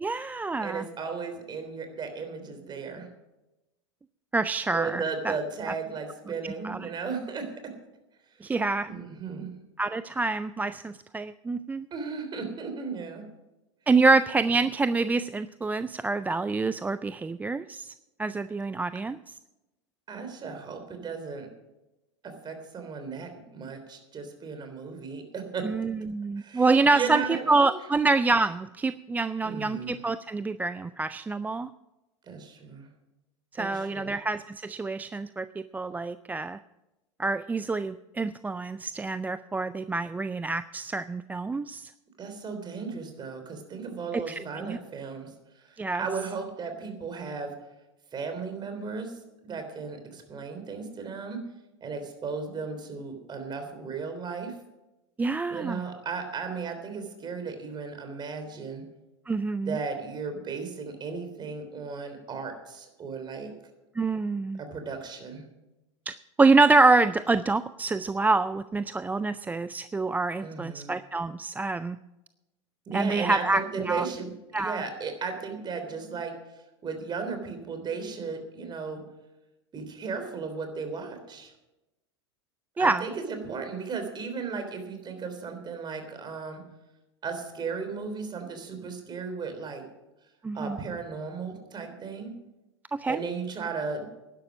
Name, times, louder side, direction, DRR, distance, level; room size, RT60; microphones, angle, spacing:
voice 1, 0.0-0.8 4.3-5.3 6.6-6.9 8.4-8.9 9.8-11.9 13.9-17.9 18.2-19.2 25.6-31.7 33.5-36.6 37.2-41.9 44.1-44.8 45.8-46.0 55.2-55.8 59.3-59.8 64.0-64.6 66.1-72.0 72.9-74.1 74.5-74.8 82.8-83.0 90.4-90.8 92.9-93.2, right 3 dB, 10° right, 14 dB, 0.3 m, -26 dB
voice 2, 0.6-3.1 4.7-7.5 8.4-8.5 8.9-9.5 11.9-13.2 20.1-21.5 22.2-25.7 26.4-27.7 29.4-30.0 32.3-32.9 33.6-34.2 42.2-45.3 45.6-47.5 48.1-49.2 49.4-51.4 51.8-54.6 55.5-58.8 59.7-63.5 64.6-65.4 70.4-70.9 72.9-76.3 76.8-79.0 79.7-81.5 82.8-86.6 87.2-89.8 90.5-92.3 93.1-94.1, right 5 dB, 30° right, 6 dB, 3.4 m, -35 dB
11.5 x 11.5 x 6.1 m, 0.97 s
hypercardioid pair, 85°, 15 cm